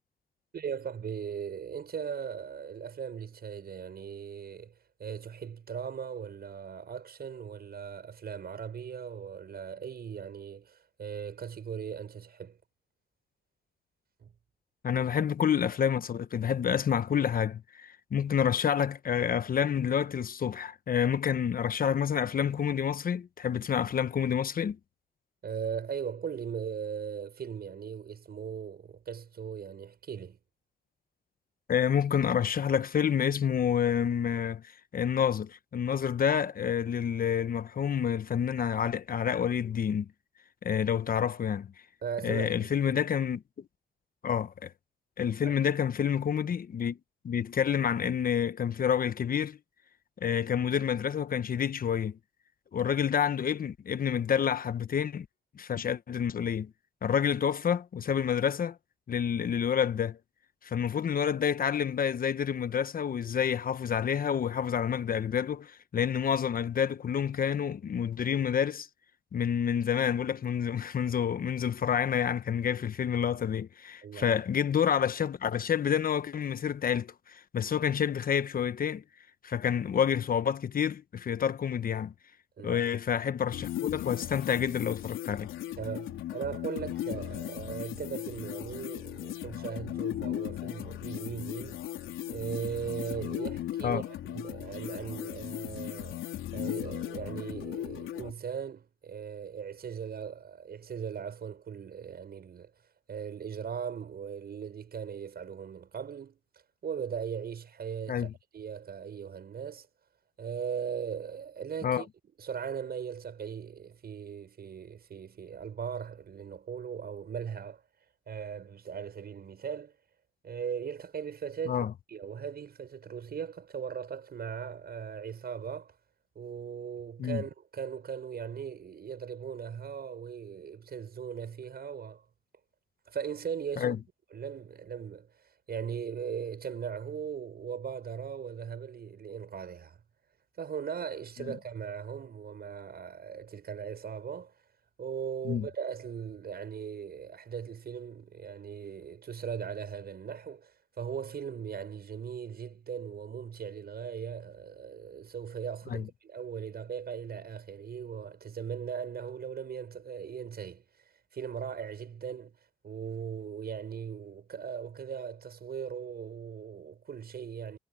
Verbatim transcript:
إيه يا صاحبي، أنت الأفلام اللي تشاهدها يعني آه، تحب دراما ولا أكشن ولا أفلام عربية ولا أي يعني آه، كاتيجوري أنت تحب؟ انا بحب كل الافلام يا صديقي، بحب اسمع كل حاجه. ممكن ارشح لك آه، افلام من دلوقتي للصبح. آه، ممكن ارشح لك مثلا افلام كوميدي مصري. تحب تسمع افلام كوميدي مصري؟ آه، أيوة، قل لي م- فيلم يعني واسمه وقصته، يعني احكي لي. آه، ممكن ارشح لك فيلم اسمه آم، آه، الناظر. الناظر ده آه، للمرحوم الفنان علاء علاء ولي الدين. آه، لو تعرفه يعني. آه، سمعت. آه، الفيلم ده كان اه الفيلم ده كان فيلم كوميدي بي- بيتكلم عن ان كان في راجل كبير. آه، كان مدير مدرسة وكان شديد شوية. والراجل ده عنده ابن ابن متدلع حبتين، فمش قد المسؤولية. الراجل توفى وساب المدرسة لل... للولد ده. فالمفروض ان الولد ده يتعلم بقى ازاي يدير المدرسة وازاي يحافظ عليها ويحافظ على مجد اجداده. لان معظم اجداده كلهم كانوا مديرين مدارس من من زمان. بقول لك منذ منذ منذ الفراعنة يعني. كان جاي في الفيلم اللقطة دي. الله. فجه الدور على الشاب على الشاب ده ان هو كان مسيرة عيلته. بس هو كان شاب خايب شويتين. فكان واجه صعوبات كتير في إطار كوميدي يعني. الله. و- فأحب أرشحه لك وهتستمتع جدا لو اتفرجت عليه. تمام. أنا أقول لك آه، كذا فيلم يعني كنت شاهدته، فهو فيلم إنجليزي آه، يحكي اه. عن عن آه، آه، يعني إنسان آه، اعتزل اعتزل عفوا كل يعني ال- آه، الإجرام والذي كان يفعله من قبل، وبدأ يعيش حياة أيوة. عادية كأيها الناس. آه، لكن اه. سرعان ما يلتقي في في في في البار لنقول أو ملهى، آه، على سبيل المثال. آه، يلتقي بفتاة اه. روسية، وهذه الفتاة الروسية قد تورطت مع آه، عصابة، وكان مم. كانوا كانوا يعني يضربونها ويبتزون فيها و... فإنسانيته أيوة. لم لم يعني آه، تمنعه، وبادر وذهب ل- لإنقاذها. فهنا اشتبك معهم ومع تلك العصابة، مم. وبدأت ال- يعني أحداث الفيلم يعني تسرد على هذا النحو. فهو فيلم يعني جميل جدا وممتع للغاية، آه، سوف يأخذك أيوة. من أول دقيقة إلى آخره، وتتمنى أنه لو لم ينت- ينتهي. فيلم رائع جدا، ويعني وك- وكذا التصوير وكل شيء يعني.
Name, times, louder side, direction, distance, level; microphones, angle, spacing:
voice 1, 0.5-4.7 5.0-12.6 14.2-14.3 25.4-30.4 42.0-43.0 45.4-45.6 74.0-74.4 82.6-82.8 85.8-91.8 92.3-96.3 96.5-102.7 103.1-106.4 106.8-108.3 108.5-109.9 110.4-112.1 112.4-117.8 118.3-119.9 120.4-126.0 126.4-132.2 133.1-134.0 134.3-135.3 135.7-140.0 140.6-144.5 145.0-160.8 161.3-162.5 162.8-167.8, right 7 dB, 50° right, 7.2 m, -38 dB
voice 2, 14.8-24.8 31.7-34.6 34.9-40.1 40.6-41.7 42.2-43.4 44.2-44.7 45.2-47.0 47.2-49.6 50.2-52.2 52.7-55.3 55.5-56.7 57.0-58.8 59.1-60.2 60.6-68.9 69.3-79.0 79.4-82.1 82.6-85.5 93.8-94.0 108.1-108.3 111.8-112.0 121.7-121.9 127.2-127.4 133.8-134.0 141.5-141.6 145.4-145.7 155.9-156.0, left 8 dB, 45° left, 1.1 m, -28 dB
sound 1, 83.5-98.3, left 13 dB, 85° left, 4.0 m, -37 dB
cardioid pair, 90°, 20 cm